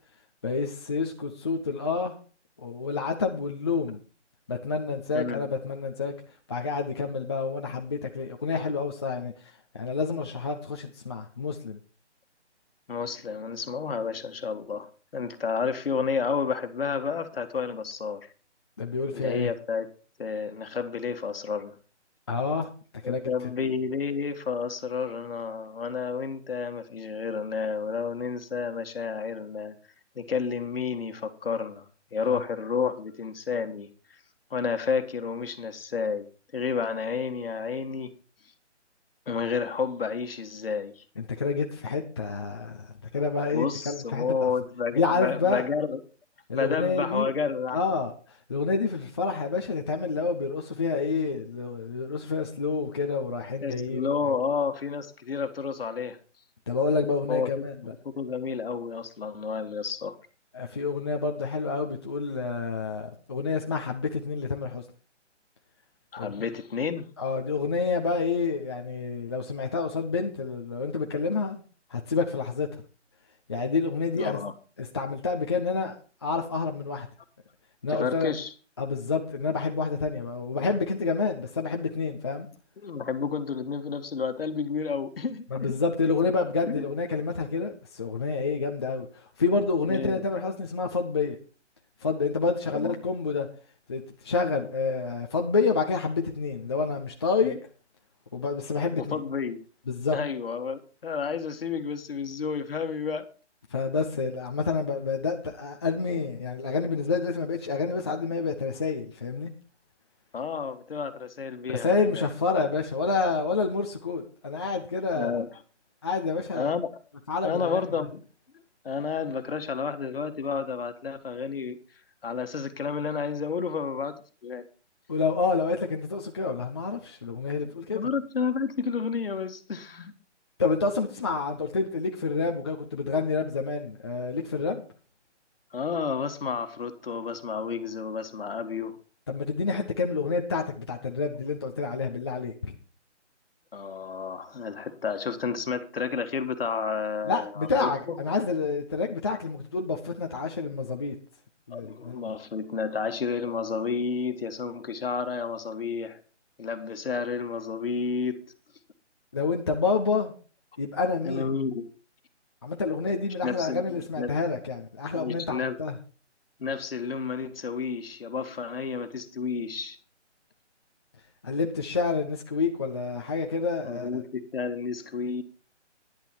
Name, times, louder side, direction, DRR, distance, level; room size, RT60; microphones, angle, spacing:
voice 1, 0.4-2.1 2.6-4.0 4.5-6.1 6.5-9.3 9.7-11.8 18.8-19.5 22.3-22.7 23.1-23.3 41.2-44.5 44.9-45.7 46.5-47.3 47.7-48.1 48.5-54.0 56.7-57.7 60.5-64.8 66.2-66.5 67.2-71.6 71.9-72.7 73.5-74.4 74.8-75.9 76.2-77.1 77.8-78.3 78.8-82.5 85.5-91.4 92.0-93.5 93.9-97.6 98.3-99.2 99.9-100.2 103.7-109.5 111.7-115.4 116.0-116.7 117.3-117.8 125.1-128.1 130.6-134.8 139.3-142.8 147.2-151.1 151.7-152.3 159.3-160.3 160.8-161.5 162.6-166.0 171.4-174.2, left 4 dB, 20° left, 1 dB, 0.6 m, -28 dB
voice 2, 5.1-5.4 12.9-18.2 19.1-19.9 20.2-21.8 23.0-29.7 30.2-31.9 32.1-33.9 34.5-36.3 36.5-38.1 39.3-41.0 43.5-46.0 46.5-47.8 53.6-56.2 57.3-57.5 58.0-60.2 66.1-67.1 74.1-74.5 77.9-78.5 82.8-85.8 86.7-86.9 89.9-90.2 92.7-93.0 97.4-97.6 99.0-99.6 100.1-103.2 110.3-112.3 115.2-115.5 116.5-116.9 117.4-118.2 118.8-121.8 122.2-124.1 124.4-124.6 127.9-130.1 135.7-139.0 143.7-148.2 151.7-156.2 156.6-158.5 161.3-161.8 163.4-164.4 165.1-165.8 166.6-170.0 173.8-175.4, left 5 dB, 55° left, 8 dB, 1.6 m, -31 dB
10.5 x 10.5 x 4.4 m, 0.37 s
hypercardioid pair, 160°, 36 cm